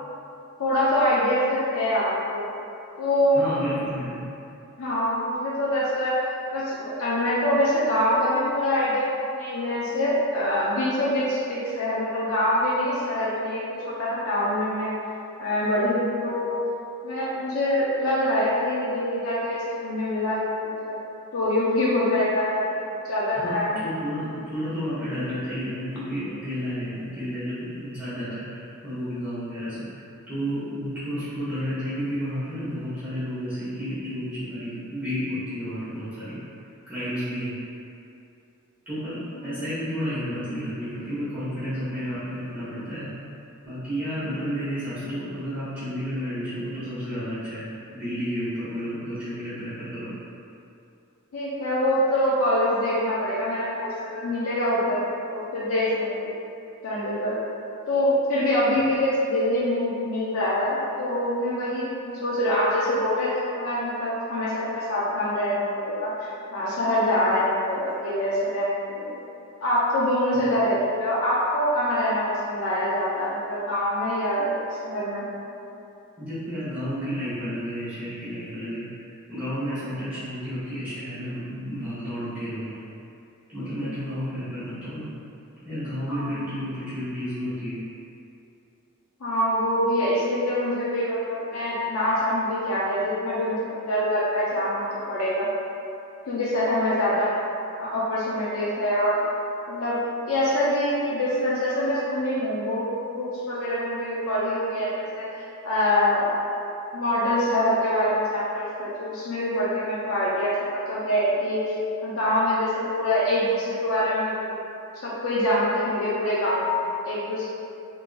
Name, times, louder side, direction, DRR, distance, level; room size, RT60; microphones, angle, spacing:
voice 1, 0.6-2.4 3.0-3.4 4.8-6.2 6.5-13.6 14.0-14.9 15.4-16.6 17.0-21.0 21.3-22.6 22.9-23.8 39.3-39.6 51.3-55.0 55.3-56.3 56.8-57.4 57.9-66.1 66.5-69.1 69.6-74.5 74.8-75.2 86.1-86.5 89.2-95.5 96.3-97.3 97.8-99.2 99.7-100.0 100.3-102.8 103.2-105.3 105.6-106.3 106.9-111.6 112.0-114.5 115.0-116.8 117.0-117.5, left 1 dB, 65° left, -7 dB, 0.5 m, -24 dB
voice 2, 3.3-4.2 23.3-23.5 23.8-29.9 30.3-36.4 36.9-37.5 38.9-43.1 43.6-47.7 47.9-50.1 70.5-70.6 76.2-82.7 83.5-85.1 85.6-87.8, equal, 5° right, -16 dB, 1.2 m, -31 dB
3.7 x 2.7 x 2.5 m, 2.7 s
head